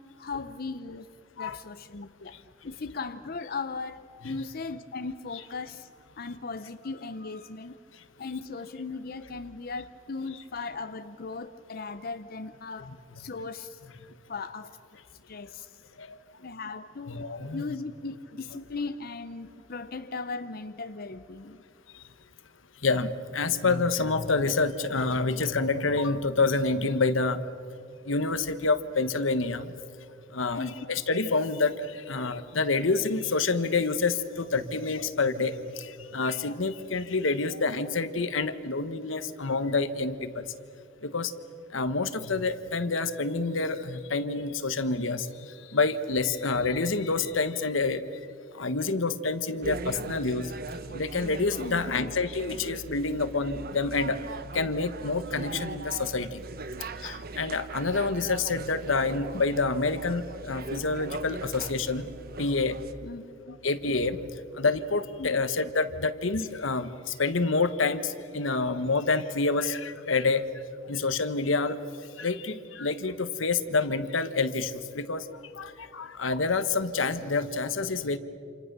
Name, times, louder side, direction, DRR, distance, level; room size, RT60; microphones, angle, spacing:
voice 1, 0.2-1.1 1.4-2.4 2.6-5.9 6.2-7.8 8.2-13.8 14.3-14.8 15.3-15.8 16.4-17.2 17.5-21.6 30.6-30.7 51.6-52.1 63.0-63.6 65.2-65.4, left 4 dB, 50° left, 9 dB, 0.7 m, -37 dB
voice 2, 17.1-17.7 22.8-27.4 28.1-29.7 30.3-40.4 41.0-41.3 41.7-48.0 48.6-50.5 50.9-54.2 54.5-56.4 57.0-62.0 62.4-62.8 63.6-64.2 64.6-70.5 70.9-71.8 72.2-75.2 75.6-78.2, left 3 dB, 80° left, 12 dB, 1.2 m, -28 dB
sound 1, 49.6-62.9, right 3 dB, 50° right, 0.9 m, -40 dB
28.0 x 28.0 x 6.8 m, 2.5 s
head